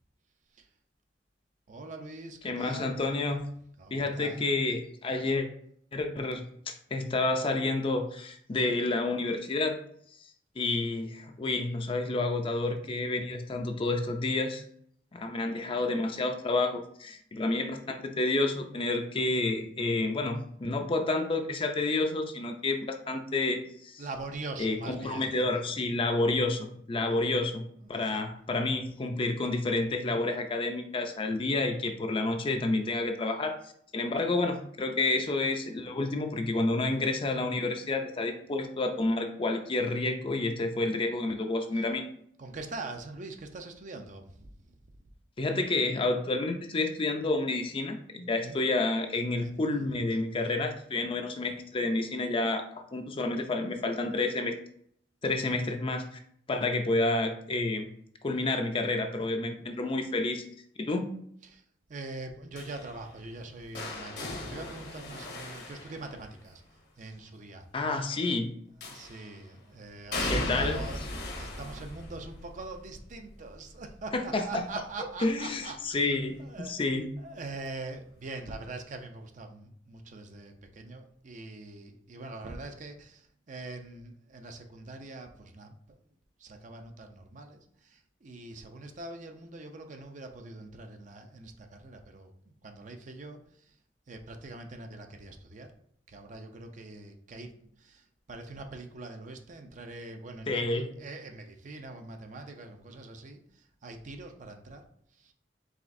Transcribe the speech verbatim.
Hola Luis, ¿qué ¿Qué más, tal? Antonio? ¿Cómo Fíjate va? que ayer estaba saliendo de la universidad y, uy, no sabes lo agotador que he venido estando todos estos días. Ah, me han dejado demasiados trabajos y para mí es bastante tedioso tener que, eh, bueno, no por tanto que sea tedioso, sino que es bastante Laborioso, eh, más bien, ¿no? comprometedor, sí, laborioso, laborioso para, para mí cumplir con diferentes labores académicas al día y que por la noche también tenga que trabajar. Sin embargo, bueno, creo que eso es lo último porque cuando uno ingresa a la universidad está dispuesto a tomar cualquier riesgo y este fue el riesgo que me tocó asumir a mí. ¿Con qué estás, Luis? ¿Qué estás estudiando? Fíjate que actualmente estoy estudiando medicina, ya estoy a- en el culme de mi carrera, estoy en noveno semestre de medicina, ya a punto, solamente fal- me faltan tres semestres tres semestres más para que pueda eh, culminar mi carrera, pero me encuentro muy feliz. ¿Y tú? Eh, yo ya trabajo, yo ya soy maestro. Te iba a preguntar si yo estudié matemáticas en su día. Ah, sí. Sí, eh, ahora ¿Qué tal? estamos, estamos en mundos un poco distintos. Sí, sí. Eh, bien, la verdad es que a mí me gusta mucho desde pequeño y, y bueno, la verdad es que en, en la secundaria pues nada, sacaba notas normales y según estaba en el mundo yo creo que no hubiera podido entrar en, la, en esta carrera, pero cuando la hice yo eh, prácticamente nadie la quería estudiar, que ahora yo creo que, que ahí parece una película del oeste, entraré, bueno, en, la, Sí. eh, en medicina o en matemáticas o cosas así, hay tiros para entrar.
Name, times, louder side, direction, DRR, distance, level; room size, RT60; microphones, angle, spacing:
voice 1, 1.7-2.9 3.8-4.4 24.0-25.3 27.1-27.2 27.8-28.2 41.7-41.8 42.4-44.5 48.4-48.6 49.4-49.9 55.5-55.6 61.5-61.6 61.9-66.6 67.0-67.6 68.9-76.1 76.4-76.8 77.2-86.0 86.4-92.3 92.6-93.4 94.1-95.7 96.1-103.4 103.8-104.8 105.2-105.3, right 2 dB, 45° right, 5 dB, 0.5 m, -43 dB
voice 2, 2.4-3.4 3.9-5.5 5.9-9.8 10.6-14.6 15.1-24.0 24.6-33.5 33.9-42.1 45.4-54.5 55.2-56.0 56.5-57.9 58.2-60.4 60.8-61.1 67.7-68.5 70.3-70.8 74.1-74.6 75.2-77.1 100.5-100.9, left 2 dB, 30° left, 5 dB, 0.5 m, -29 dB
sound 1, 62.6-66.6 68.8-69.4 70.1-75.9 76.3-76.7 77.9-78.0, left 1 dB, 65° left, 1.0 m, -38 dB
5.0 x 3.3 x 2.6 m, 0.65 s
head